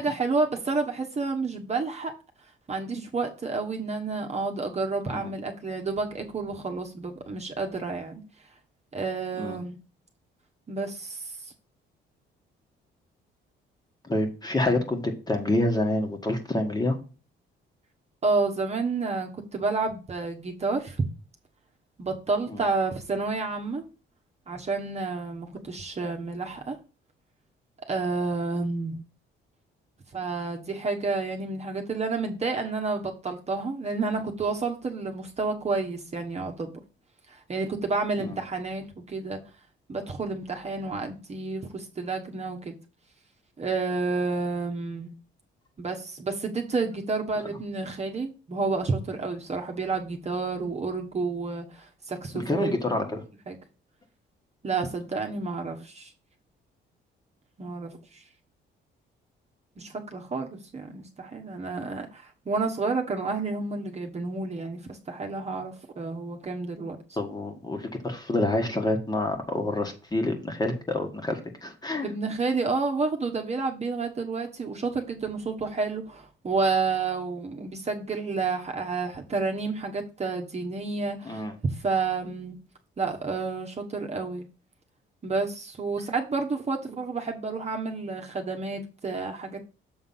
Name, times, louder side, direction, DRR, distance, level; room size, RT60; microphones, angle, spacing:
voice 1, 0.0-2.1 2.7-8.2 8.9-9.8 10.7-11.5 18.2-21.0 22.0-23.8 24.5-26.8 27.9-29.0 30.1-36.7 37.3-39.4 39.9-42.8 43.6-45.1 45.8-53.0 53.5-53.6 54.6-56.1 57.6-58.2 59.8-67.0 72.0-81.4 81.8-82.6 83.0-84.5 85.2-89.6, right 4 dB, 35° right, 2 dB, 1.2 m, -30 dB
voice 2, 14.0-17.0 22.5-22.6 38.2-38.3 52.3-53.2 67.2-72.1 81.2-81.6, left 1 dB, 20° left, 4 dB, 1.5 m, -27 dB
7.1 x 3.7 x 5.5 m, 0.35 s
cardioid pair, 90°, 20 cm